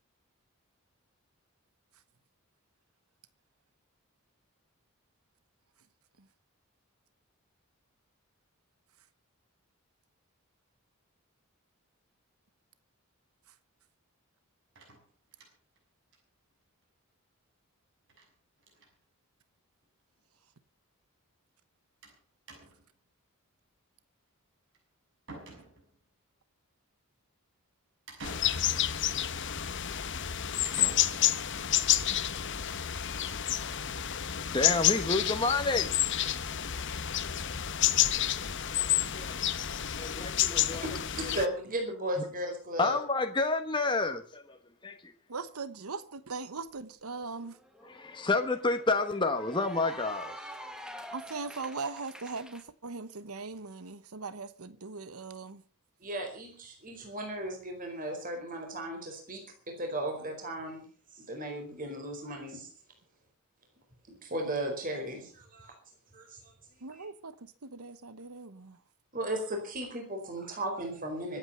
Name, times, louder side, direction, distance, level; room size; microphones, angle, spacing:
Cheap hollow wooden bathroom door open and close, 14.8-15.8 16.1-16.2 16.5-16.6 16.8-16.9 18.1-18.3 18.6-18.9 19.8-19.9 20.2-20.3 22.0-22.2 22.5-23.0 24.7-24.8 25.3-26.1 28.1-28.9 30.6-31.5, right 2 dB, 55° right, 6.8 m, -48 dB
sound 1, 28.2-41.5, left 11 dB, 55° left, 1.0 m, -29 dB
voice 1, 34.5-35.9 37.6-37.8 38.8-39.4 39.9-41.0 42.8-45.1 47.8-50.6, left 3 dB, 20° left, 1.1 m, -30 dB
voice 2, 41.3-43.0 56.0-59.4 59.8-60.8 61.1-62.7 64.2-65.7 66.1-66.4 69.1-71.4, right 1 dB, 40° right, 4.7 m, -36 dB
voice 3, 45.3-47.6 51.1-55.6 66.8-68.8, right 4 dB, 80° right, 1.1 m, -40 dB
Cheering / Applause, 46.8-46.9 47.2-52.6, equal, 5° right, 1.6 m, -47 dB
24.5 x 9.0 x 5.6 m
head